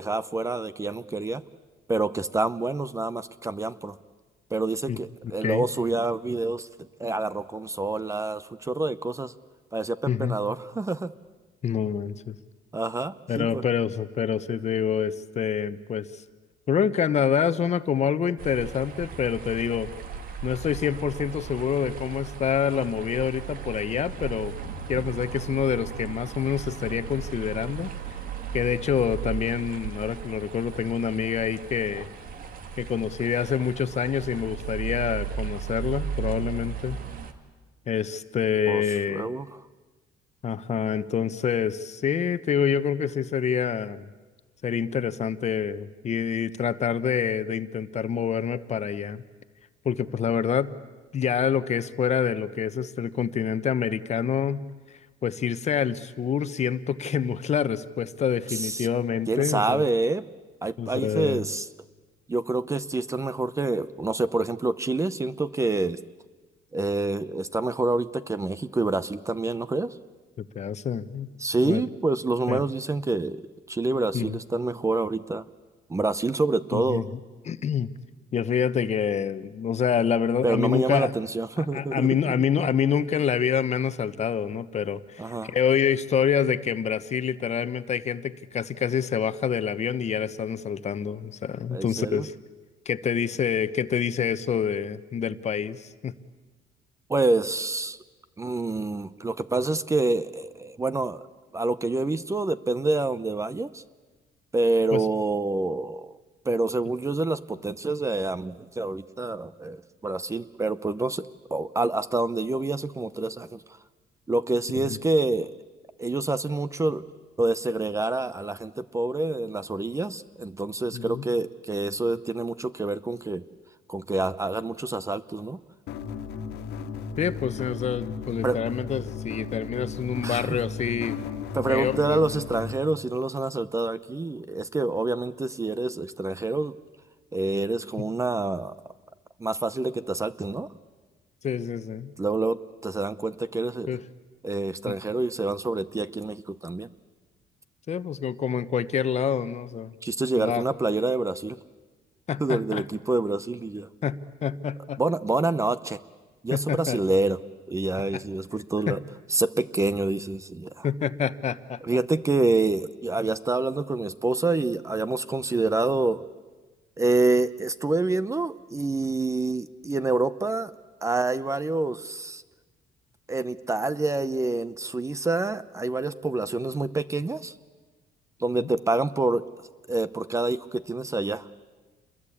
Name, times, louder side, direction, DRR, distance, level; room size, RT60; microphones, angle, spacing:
voice 1, 0.0-1.4 1.9-4.0 4.5-9.3 9.7-11.1 12.7-13.6 38.7-38.8 39.1-39.5 58.5-58.9 59.3-60.3 60.6-61.7 62.3-66.0 66.7-70.0 71.4-73.4 73.7-75.4 75.9-77.0 80.4-82.3 85.2-85.5 91.7-92.3 97.1-98.0 98.4-101.2 101.5-103.8 104.5-106.2 106.4-111.3 111.5-113.6 114.3-115.5 116.0-117.1 117.4-123.4 123.9-125.6 128.4-128.6 130.2-130.6 131.5-136.7 137.3-138.7 139.4-140.7 142.2-143.9 144.4-146.9 150.0-151.6 152.4-153.9 155.0-156.0 156.4-157.4 157.7-159.0 159.3-160.9 161.8-166.2 167.0-170.7 171.0-172.4 173.3-177.5 178.4-179.5 179.9-181.5, right 2 dB, 15° right, 15 dB, 0.8 m, -27 dB
voice 2, 5.2-5.7 10.1-10.3 11.6-12.3 13.3-16.2 16.7-19.9 20.4-24.5 24.9-27.9 28.5-32.1 32.8-37.0 37.9-39.3 40.4-44.1 44.6-49.2 49.8-50.7 51.1-54.7 55.2-59.9 60.8-61.4 70.4-71.3 71.6-71.8 72.5-72.6 74.1-74.4 76.7-77.0 77.5-77.9 78.3-81.1 81.6-92.3 92.8-96.1 104.9-105.1 114.9-115.0 120.9-121.3 127.2-131.2 131.7-132.2 138.0-138.1 141.4-142.1 143.9-144.0 144.9-145.0 147.9-149.9 150.4-150.6 152.3-152.8 154.0-155.0 156.5-157.0 158.1-158.2 158.9-159.0 160.8-161.8 178.6-178.7, left 7 dB, 40° left, 13 dB, 1.1 m, -27 dB
sound 1, 18.4-37.3, right 6 dB, 55° right, 2.3 m, -36 dB
sound 2, 125.9-132.7, left 6 dB, 75° left, 1.7 m, -35 dB
28.0 x 22.0 x 8.6 m, 1.3 s
cardioid pair, 110°, 17 cm